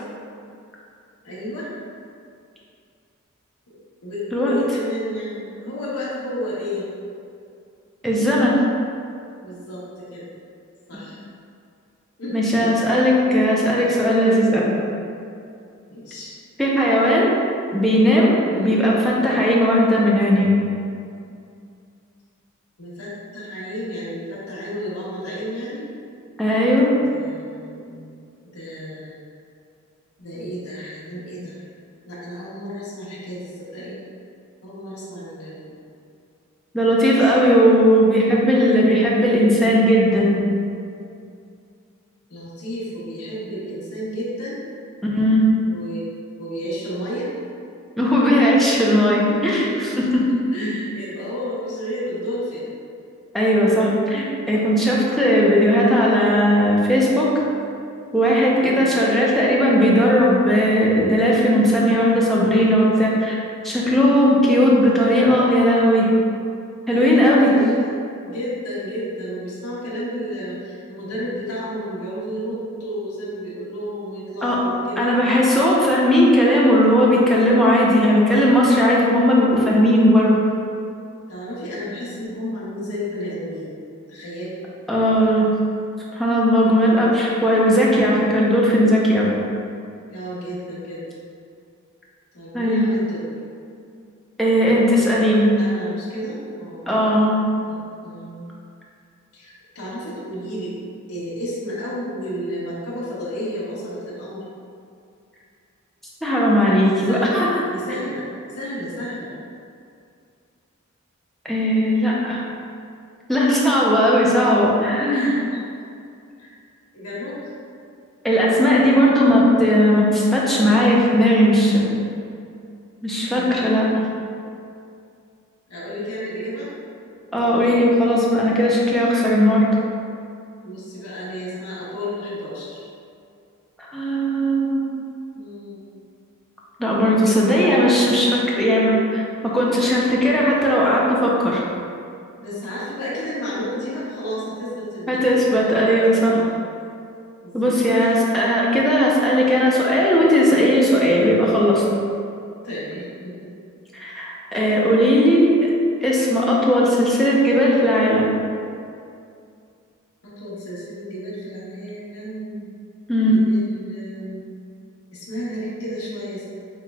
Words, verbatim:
أيوه. بتقول الوقت. إن هو الوقت هو إيه؟ الزمن. بالضبط كده، صح. مش هسألك هسألك سؤال لذيذ أوي. ماشي. في حيوان بينام بيبقى مفتح عين واحدة من عينيه. مفتح عين يعني بيفتح عينه ويغمض عينه يعني؟ أيوه. ده ده ده إيه ده؟ حيوان إيه ده؟ لأ أنا أول مرة أسمع الحكاية دي تصدقي؟ أول مرة أسمع ال ده لطيف أوي وبيحب ال... بيحب الإنسان جدا. لطيف وبيحب الإنسان جدا مهم. و... وبيعيش في المية. وبيعيش في الماية. يبقى هو مفيش غيره الدولفين. أيوة صح. إيه، كنت شفت فيديوهات على فيسبوك، واحد كده شغال تقريبا بيدرب آه، دلافين ومسمي واحدة صابرينا وبتاع. شكلهم كيوت بطريقة يا لهوي، حلوين قوي. جدا جدا جدا، وبيسمعوا كلام ال- المدرب بتاعهم، بيقعدوا ينطوا زي ما بيقول لهم ويطلعوا اه انا كده. بحسهم فاهمين كلامه، اللي هو بيتكلموا عادي يعني بيتكلم مصري عادي وهم بيبقوا فاهمين برضه. تعرفي انا بحس ان هم عاملين زي البني ادمين، تخيلي. اه سبحان الله جمال قوي وذكي، على فكرة الدولفين ذكي قوي. اه جدا جدا. طيب مين ايوه. على الدور؟ إيه انت اسأليني. انا مش كده؟ اه. اه. أمم. تعرفي تقولي لي إيه اسم اول مركبة فضائية وصلت للقمر؟ حرام عليكي بقى. سهلة، دي سهلة سهلة سهلة. إيه لا. لا صعبة قوي صعبة. جربي. الأسماء دي برضو ما بت... ما بتثبتش معايا في دماغي، مش مش فاكرة لا. اقول لك يعني الاجابة. اه قوليلي خلاص بقى، أنا كده شكلي هخسر النهاردة. بصي بقى، هي اسمها ابولو حداشر. آه، مم. لا برضه صدقني أنا مش مش فاكرة يعني، ما كنتش هفتكرها حتى لو قعدت أفكر. بس عارفة بقى كده المعلومة دي بقى خلاص هتثبت ان هتثبت أيوة صح. اه بصي بالظبط. هس... ه- كده هسألك أنا سؤال وأنت تسأليني سؤال يبقى خلصنا. تمام. آه قوليلي اسم أطول سلسلة جبال في العالم. أطول سلسلة جبال في العالم. مم. جبال آم، اسمها غريب كده شوية.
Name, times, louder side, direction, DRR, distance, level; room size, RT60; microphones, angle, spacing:
voice 1, 1.2-1.7 3.7-6.9 9.4-10.3 10.9-11.2 12.2-12.8 15.9-16.3 18.4-18.7 19.2-19.5 22.8-25.9 27.0-28.1 28.4-29.2 30.2-31.5 32.0-34.0 34.6-35.7 37.5-37.6 42.3-44.6 45.6-46.1 46.4-47.3 49.3-49.8 50.5-52.7 58.6-59.0 66.9-75.1 81.3-83.8 84.1-84.6 86.9-87.1 90.1-91.0 92.3-93.3 95.6-96.9 97.7-98.4 99.3-100.8 101.1-104.4 107.1-107.4 107.7-109.3 115.1-115.6 116.4-116.6 116.9-117.4 123.3-123.6 125.7-126.7 130.6-132.9 135.3-135.9 137.5-137.8 142.4-145.7 146.3-146.6 147.4-147.8 152.6-153.5 160.2-162.7 163.3-164.5 165.1-166.5, equal, 70° left, -8 dB, 1.1 m, -32 dB
voice 2, 8.0-8.6 12.3-14.7 16.6-17.3 17.7-20.5 26.4-26.9 36.7-40.4 45.1-45.4 48.0-50.2 50.6-50.7 53.3-57.3 58.1-63.3 63.6-66.1 66.9-67.5 74.4-74.6 75.0-80.3 84.9-85.5 86.2-89.3 92.5-92.9 94.4-95.5 96.9-97.4 106.2-107.5 111.4-112.4 113.3-115.3 118.2-121.8 123.0-123.9 127.3-129.7 133.9-134.9 136.8-139.2 139.5-141.6 145.1-146.4 147.5-151.8 153.9-155.6 156.0-158.3 163.1-163.4, equal, ahead, -6 dB, 0.6 m, -17 dB
5.5 x 3.1 x 2.3 m, 2.4 s
head